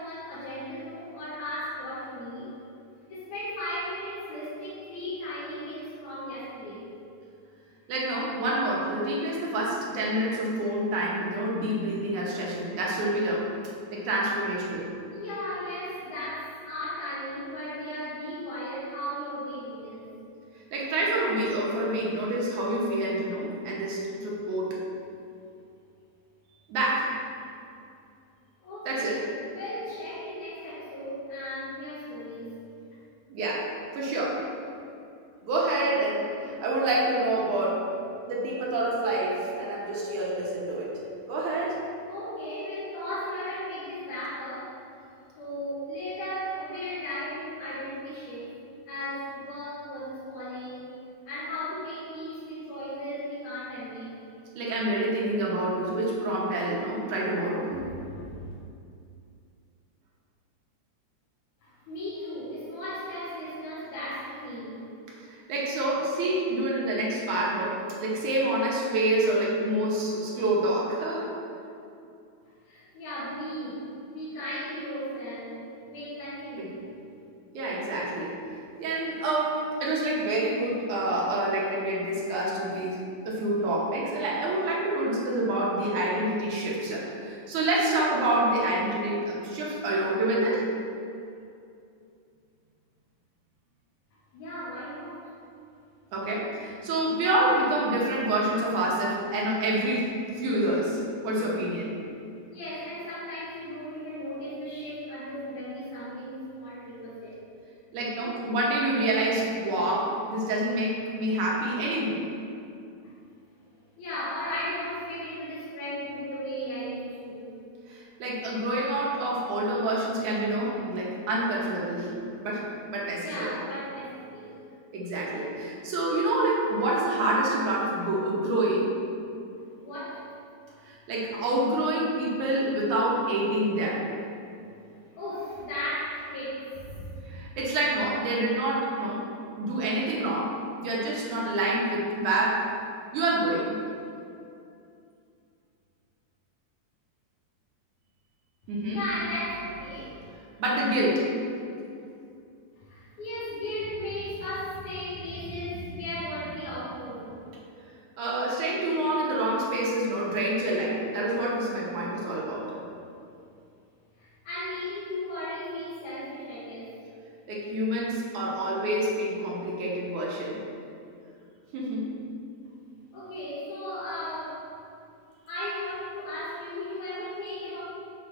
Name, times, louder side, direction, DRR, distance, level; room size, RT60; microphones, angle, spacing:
voice 1, 0.0-2.5 3.1-6.9 14.0-14.2 15.1-20.1 28.6-29.2 29.5-32.5 39.8-40.0 42.1-44.7 45.4-48.5 48.9-50.9 51.2-54.1 57.8-58.5 61.6-64.8 72.6-75.6 75.9-76.8 94.3-95.2 102.5-107.3 114.0-117.6 123.2-124.5 129.8-130.3 135.1-137.4 148.9-150.2 152.8-157.4 164.2-166.9 173.1-174.6 175.5-177.8, left 1 dB, 85° left, -10 dB, 2.6 m, -36 dB
voice 2, 7.9-13.5 13.9-14.9 20.7-24.8 26.7-27.1 28.9-29.2 33.3-33.7 33.9-34.4 35.4-37.9 38.3-40.9 41.3-41.8 54.6-57.9 65.3-71.3 76.6-76.7 77.5-78.3 78.8-90.7 96.1-100.1 100.4-102.0 107.9-112.2 117.9-123.6 124.9-128.9 130.8-134.0 137.3-139.2 139.6-140.5 140.8-142.6 143.1-143.8 148.7-149.0 150.6-151.3 158.2-162.7 167.5-170.7 171.7-172.1, right 1 dB, 85° right, -4 dB, 2.5 m, -27 dB
6.9 x 3.3 x 5.5 m, 2.5 s
omnidirectional pair, 3.4 m